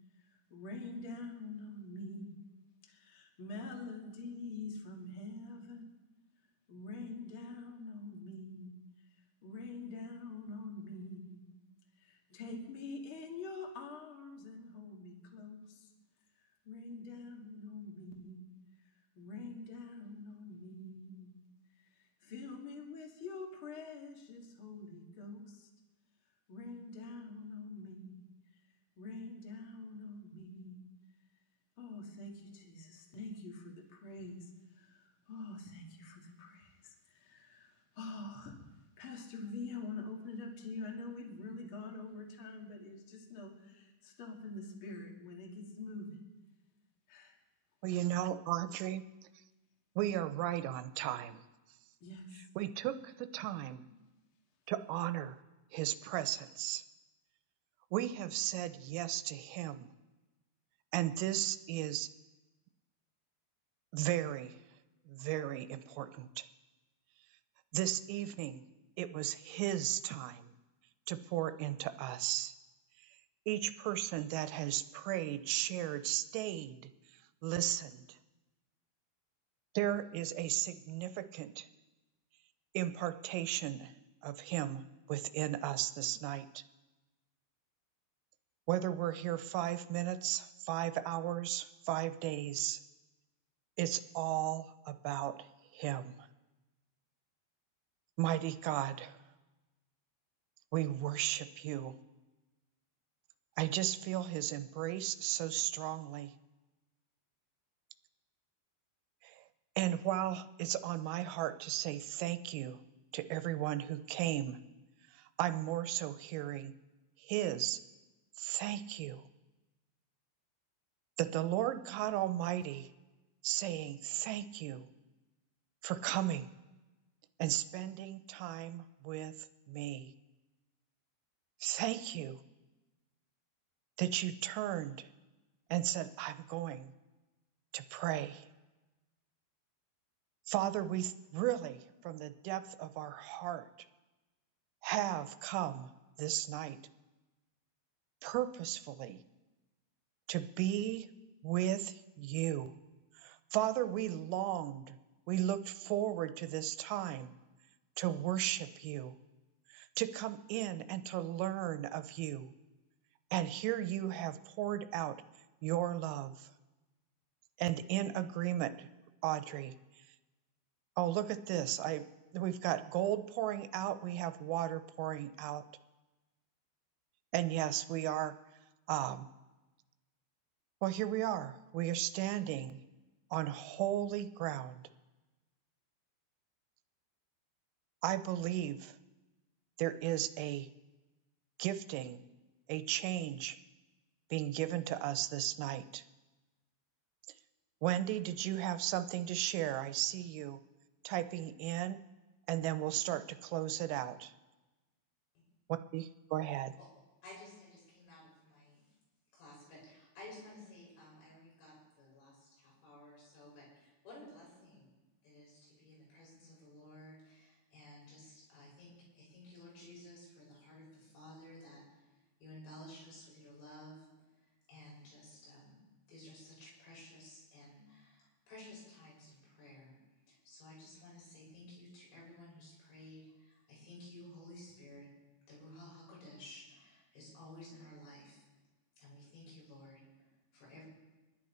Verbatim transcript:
Rain down on me, melodies from heaven. Rain down on me, rain down on me. Take me in your arms and hold me close. Rain down on me, rain down on me. Fill me with your precious Holy Ghost. Rain down on me, rain down on me. Oh, thank you, Jesus. Thank you for the praise. Oh, thank you for the praise. Oh, Pastor V, I want to open it up to you. I know we've really gone over time, but it's just no stopping the spirit when it gets moving. Well, you know, Audrey, we are right on time. Yes. We took the time to honor His presence. We have said yes to Him, and this is very, very important. This evening, it was His time to pour into us. Each person that has prayed, shared, stayed, listened, there is a significant impartation of Him within us this night. Whether we're here five minutes, five hours, five days, it's all about Him. Mighty God, we worship you. I just feel His embrace so strongly. And while it's on my heart to say thank you to everyone who came, I'm more so hearing His thank you. That the Lord God Almighty saying thank you for coming and spending time with me. Thank you that you turned and said, I'm going to pray. Father, we really, from the depth of our heart, have come this night purposefully to be with you. Father, we longed, we looked forward to this time to worship you, to come in and to learn of you. And here you have poured out your love. And in agreement, Audrey, oh, look at this. I we've got gold pouring out. We have water pouring out. And yes, we are, um, well, here we are. We are standing on holy ground. I believe there is a gifting, a change being given to us this night. Wendy, did you have something to share? I see you typing in, and then we'll start to close it out. Wendy, go ahead. I just I just came out of my class, but I just want to say um, I know you've got the last half hour or so, but what a blessing it is to be in the presence of the Lord, and just I think I thank you, Lord Jesus, for the heart of the Father that you embellish us with your love, and just um, these are such precious and precious times of prayer. So I just want to say thank you to everyone who's prayed. I thank you, Holy Spirit. The Ruach HaKodesh is always in our life. And we thank you, Lord, for every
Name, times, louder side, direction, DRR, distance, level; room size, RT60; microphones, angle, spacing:
voice 1, 0.5-2.3 2.9-5.9 6.7-8.8 9.4-11.5 12.0-15.9 16.6-18.4 19.1-21.4 22.2-25.7 26.5-28.2 29.0-30.8 31.8-34.5 34.8-38.6 39.0-46.2 47.1-47.4 52.0-52.4 53.9-54.0, left 3 dB, 60° left, 0 dB, 1.4 m, -46 dB
voice 2, 47.8-49.0 50.0-51.4 52.6-53.9 54.7-55.4 55.7-56.8 57.9-59.9 60.9-62.1 63.9-64.6 65.1-66.5 67.7-68.6 69.0-70.5 71.1-72.5 73.5-76.9 77.4-78.0 79.8-81.7 82.7-83.9 84.2-86.6 88.7-92.8 93.8-95.4 95.7-96.3 98.2-99.2 100.7-102.0 103.6-106.3 109.2-109.5 109.8-112.8 113.1-114.6 115.1-116.7 117.2-117.8 118.4-119.2 121.2-122.9 123.4-124.9 125.8-126.5 127.4-129.3 129.7-130.1 131.6-132.4 134.0-135.1 135.7-136.9 137.7-138.5 140.5-143.7 144.8-145.9 146.2-146.8 148.2-149.2 150.3-151.1 151.4-152.7 153.2-155.0 155.3-157.3 158.0-159.1 159.7-162.5 163.3-165.2 165.6-166.5 167.6-168.9 169.2-169.7 171.0-172.1 172.3-175.6 177.3-178.4 178.9-179.3 180.8-182.8 183.3-184.8 188.0-189.0 189.8-190.7 191.6-192.2 192.7-193.6 194.3-196.0 197.8-200.6 201.0-202.0 202.5-204.3 205.7-206.7, right 14 dB, 85° right, 11 dB, 3.3 m, -35 dB
voice 3, 207.2-208.9 209.3-214.9 215.2-224.1 224.3-225.8 226.1-230.0 230.3-235.1 235.5-238.4 239.0-240.8, left 1 dB, 80° left, -5 dB, 8.8 m, -55 dB
28.0 x 11.0 x 4.4 m, 1.1 s
omnidirectional pair, 5.9 m